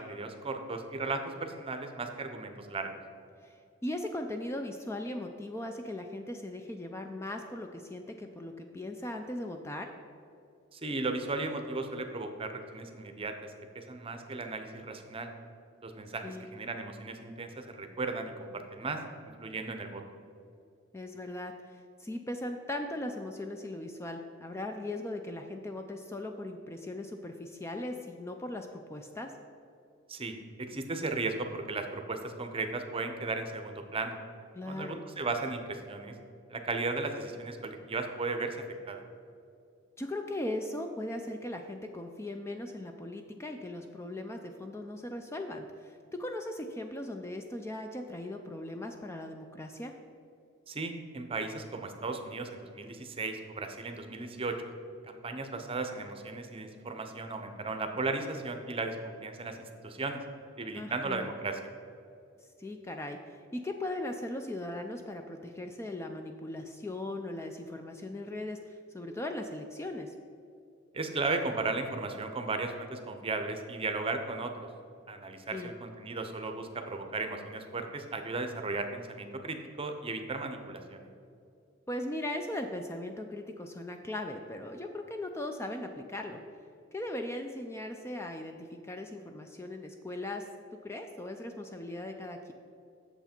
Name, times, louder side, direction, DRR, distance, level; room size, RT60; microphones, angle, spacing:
voice 1, 0.0-3.0 10.7-13.3 13.7-15.3 15.8-19.0 19.4-20.0 30.1-34.2 34.7-36.1 36.5-38.6 38.9-39.0 50.7-54.8 55.1-60.2 60.6-61.6 70.9-74.7 75.1-81.1, right 3 dB, 30° right, 6 dB, 0.7 m, -36 dB
voice 2, 3.4-9.9 16.2-16.5 20.9-29.3 34.5-35.0 40.0-49.9 60.7-61.3 62.6-70.1 75.5-75.7 81.9-86.4 86.9-90.5 90.8-92.5, left 1 dB, 15° left, 5 dB, 0.4 m, -39 dB
8.0 x 6.9 x 4.4 m, 2.5 s
head